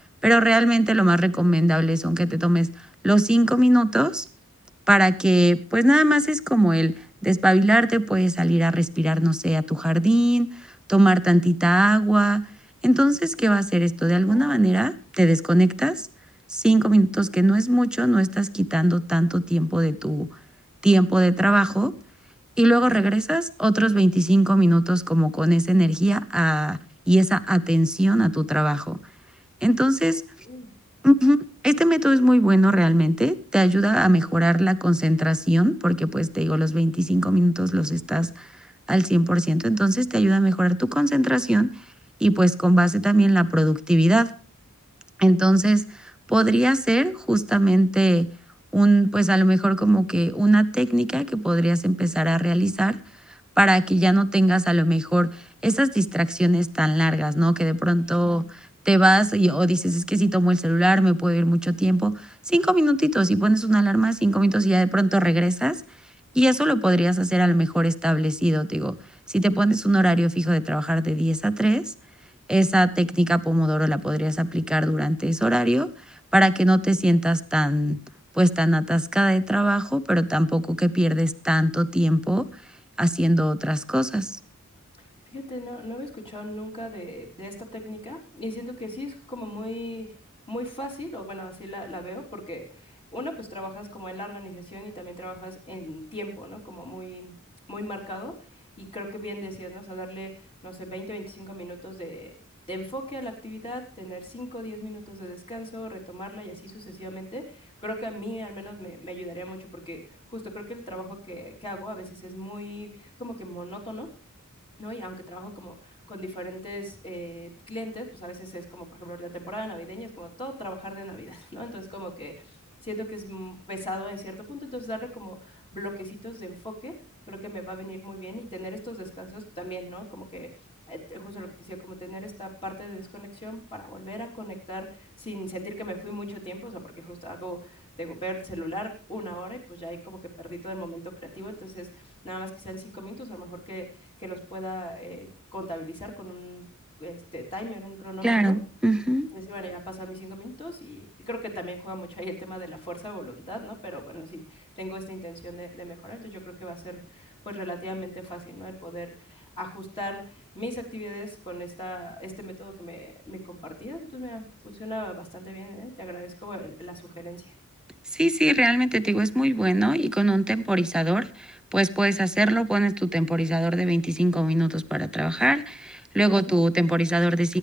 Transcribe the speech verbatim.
Pero realmente lo más recomendable son que te tomes los cinco minutos para que pues nada más es como el despabilarte, puedes salir a respirar, no sé, a tu jardín, tomar tantita agua. Entonces, ¿qué va a hacer esto? De alguna manera te desconectas, cinco minutos, que no es mucho, no estás quitando tanto tiempo de tu tiempo de trabajo, y luego regresas otros veinticinco minutos como con esa energía a, y esa atención a tu trabajo. Entonces, este método es muy bueno realmente, te ayuda a mejorar la concentración, porque pues te digo, los veinticinco minutos los estás al cien por ciento, entonces te ayuda a mejorar tu concentración y pues con base también la productividad. Entonces, podría ser justamente un, pues a lo mejor como que una técnica que podrías empezar a realizar para que ya no tengas a lo mejor esas distracciones tan largas, ¿no? Que de pronto te vas y, o dices, es que si tomo el celular me puedo ir mucho tiempo. Cinco minutitos y pones una alarma, cinco minutos y ya de pronto regresas. Y eso lo podrías hacer a lo mejor establecido, te digo. Si te pones un horario fijo de trabajar de diez a tres, esa técnica Pomodoro la podrías aplicar durante ese horario para que no te sientas tan, pues, tan atascada de trabajo, pero tampoco que pierdes tanto tiempo haciendo otras cosas. Fíjate, no, no había escuchado nunca de, de esta técnica y siento que sí es como muy, muy fácil, o bueno, así la, la veo, porque uno, pues trabajas como en la organización y también trabajas en tiempo, ¿no? Como muy, muy marcado, y creo que bien decías, ¿no? O sea, darle, no sé, veinte, veinticinco minutos de, de enfoque a la actividad, tener cinco o diez minutos de descanso, retomarla y así sucesivamente. Creo que a mí al menos me, me ayudaría mucho, porque justo creo que el trabajo que, que hago a veces es muy como que monótono, ¿no? Y aunque trabajo como con diferentes eh, clientes, pues a veces es como, por ejemplo, la temporada navideña, es como todo trabajar de Navidad, ¿no? Entonces como que siento que es pesado en cierto punto, entonces darle como bloquecitos de enfoque creo que me va a venir muy bien, y tener estos descansos también, ¿no? Como que, justo lo que decía, como tener esta parte de desconexión para volver a conectar sin sentir que me fui mucho tiempo, o sea, porque justo hago, tengo que ver el celular una hora y pues ya ahí como que perdí todo el momento creativo, entonces nada más que sean cinco minutos, a lo mejor que, que los pueda eh, contabilizar con un este, timer, un cronómetro. Claro. Uh-huh. Decir, bueno, ya pasan mis cinco minutos, y creo que también juega mucho ahí el tema de la fuerza de voluntad, ¿no? Pero bueno, sí, tengo esta intención de, de mejorar, entonces yo creo que va a ser pues relativamente fácil, ¿no? El poder ajustar mis actividades con esta, este método que me, me compartías. Entonces me funciona bastante bien, ¿eh? Te agradezco la sugerencia. Sí, sí, realmente te digo, es muy bueno, y con un temporizador pues puedes hacerlo, pones tu temporizador de veinticinco minutos para trabajar, luego tu temporizador de cinco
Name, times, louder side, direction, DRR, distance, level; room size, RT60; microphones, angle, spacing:
voice 1, 0.2-2.7 3.0-4.2 4.9-6.9 7.2-10.5 10.9-12.4 12.8-15.9 16.5-20.3 20.8-21.9 22.6-26.8 27.1-29.0 29.6-30.2 31.0-38.5 38.9-41.7 42.2-44.3 45.2-45.8 46.3-48.3 48.7-53.0 53.6-55.3 55.6-58.4 58.9-62.1 62.5-65.7 66.3-69.0 69.3-71.8 72.5-75.9 76.3-78.0 78.4-82.5 83.0-84.3 148.2-149.3 168.1-171.3 171.7-177.6, right 1 dB, 5° right, 11 dB, 0.7 m, -20 dB
voice 2, 30.4-30.7 58.2-58.4 85.0-90.1 90.5-97.3 97.7-102.3 102.7-114.1 114.8-126.9 127.3-130.5 130.9-143.9 144.2-146.6 147.0-148.6 149.3-167.5 176.3-176.5, equal, 25° left, -1 dB, 3.6 m, -38 dB
22.5 x 10.5 x 3.4 m, 0.40 s
head